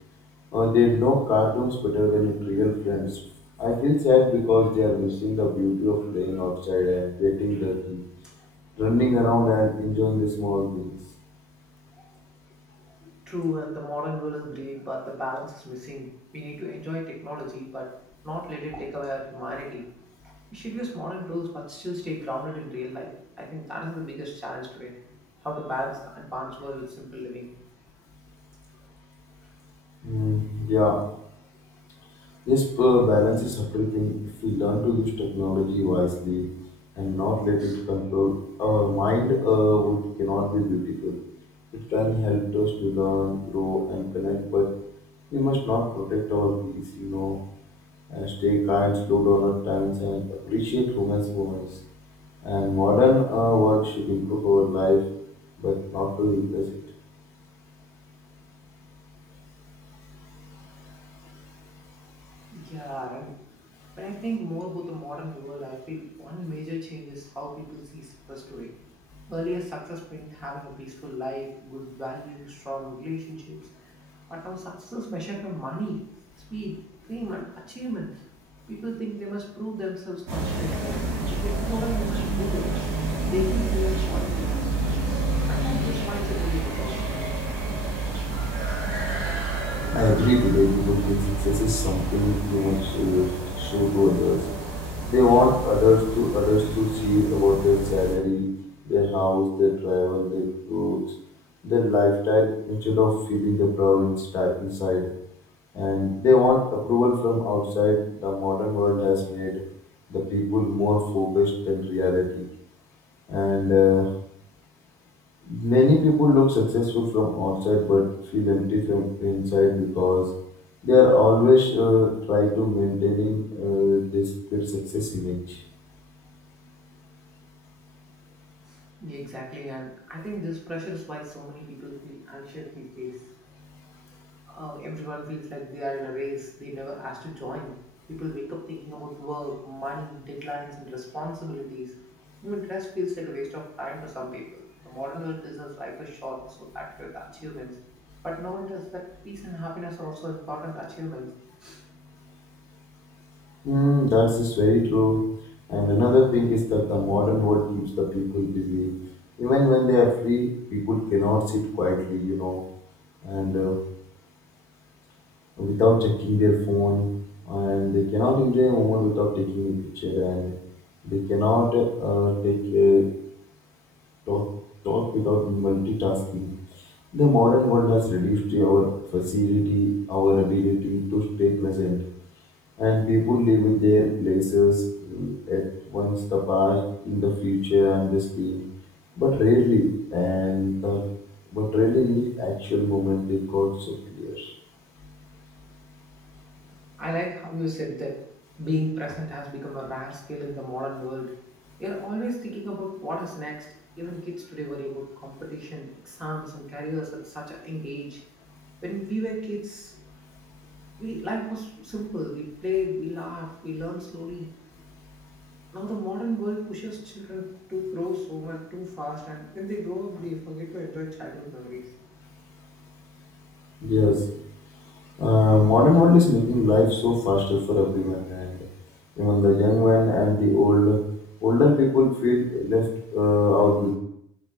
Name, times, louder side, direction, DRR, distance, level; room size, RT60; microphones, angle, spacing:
voice 1, 0.5-3.1 3.6-8.0 8.8-10.9 30.0-31.0 32.5-34.2 34.4-36.4 37.0-38.3 38.6-41.1 41.9-44.6 45.3-47.4 48.1-50.2 50.5-51.7 52.4-55.0 55.6-56.6 89.9-93.3 93.6-94.4 95.1-98.5 98.8-101.0 101.6-105.1 105.7-109.5 110.1-112.4 113.3-114.1 115.5-118.0 118.3-120.2 120.8-124.2 124.5-124.6 124.9-125.4 153.6-155.2 155.7-158.9 159.4-162.6 163.2-163.7 165.6-167.0 167.5-169.7 170.0-170.5 171.0-173.0 174.3-174.4 174.8-176.5 177.1-182.0 182.8-185.6 185.9-186.8 187.0-188.6 189.2-191.0 191.5-193.7 194.2-194.5 223.8-224.2 225.2-228.6 229.2-231.0 231.4-232.8 233.1-233.9, left 2 dB, 50° left, -2 dB, 0.9 m, -22 dB
voice 2, 13.0-17.9 18.2-19.9 20.2-25.0 25.4-27.5 29.4-29.5 37.6-37.8 62.5-63.4 64.0-68.7 69.3-73.6 74.3-76.0 76.5-76.8 77.1-78.2 78.7-82.8 83.3-84.7 85.0-87.1 128.7-133.2 134.5-137.8 138.1-141.9 142.4-147.8 148.2-151.4 151.6-151.8 197.0-198.2 198.6-201.3 201.8-203.7 204.0-208.2 208.8-209.9 211.0-214.5 215.7-221.9, left 1 dB, 10° right, -3 dB, 1.1 m, -34 dB
sound 1, 80.3-98.2, right 3 dB, 65° right, 1.3 m, -28 dB
4.1 x 3.7 x 2.3 m, 0.73 s
cardioid pair, 130°, 7 cm